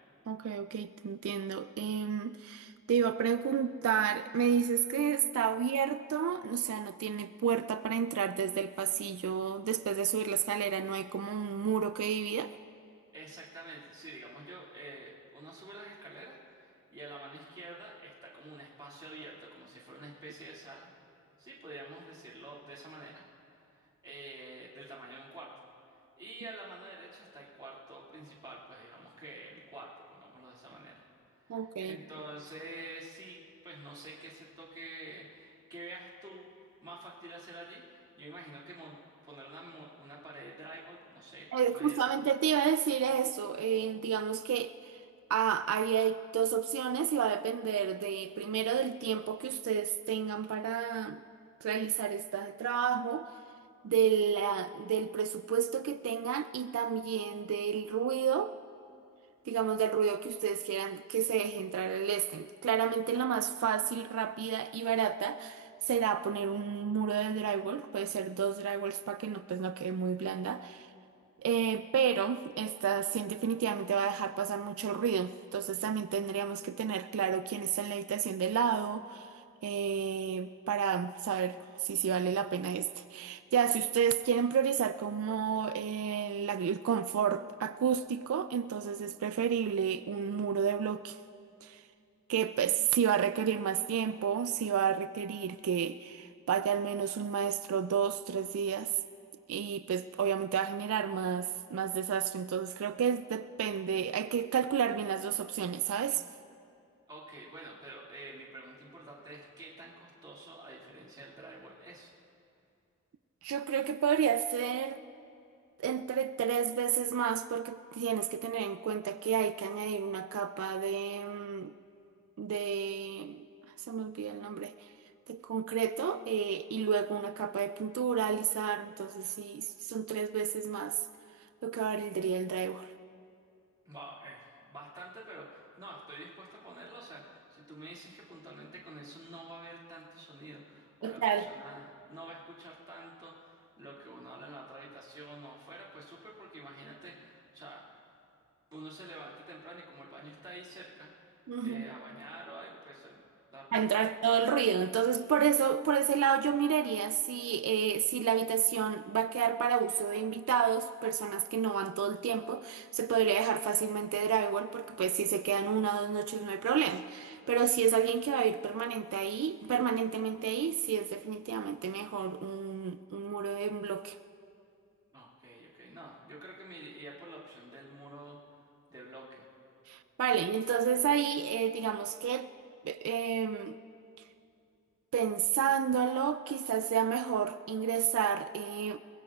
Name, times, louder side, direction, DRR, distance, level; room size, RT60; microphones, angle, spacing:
voice 1, 0.3-12.5 31.5-32.0 41.5-45.0 45.3-51.2 51.6-53.3 53.8-58.5 59.5-70.9 71.4-79.3 79.6-91.2 91.6-91.8 92.3-98.9 99.5-106.2 113.4-115.0 115.8-121.7 122.4-123.4 123.9-124.7 125.3-131.0 131.6-132.9 141.0-141.5 151.5-151.9 153.7-174.2 179.9-182.5 182.8-183.8 185.1-189.0, right 8 dB, 80° right, 12 dB, 0.3 m, -31 dB
voice 2, 13.1-20.9 21.4-23.2 23.5-25.5 26.2-31.0 31.4-33.4 33.6-36.5 36.8-42.1 107.1-112.1 133.8-148.0 148.7-153.2 153.5-153.6 175.1-179.5 180.3-180.5, right 2 dB, 20° right, -5 dB, 2.2 m, -48 dB
21.5 x 21.5 x 2.4 m, 2.5 s
head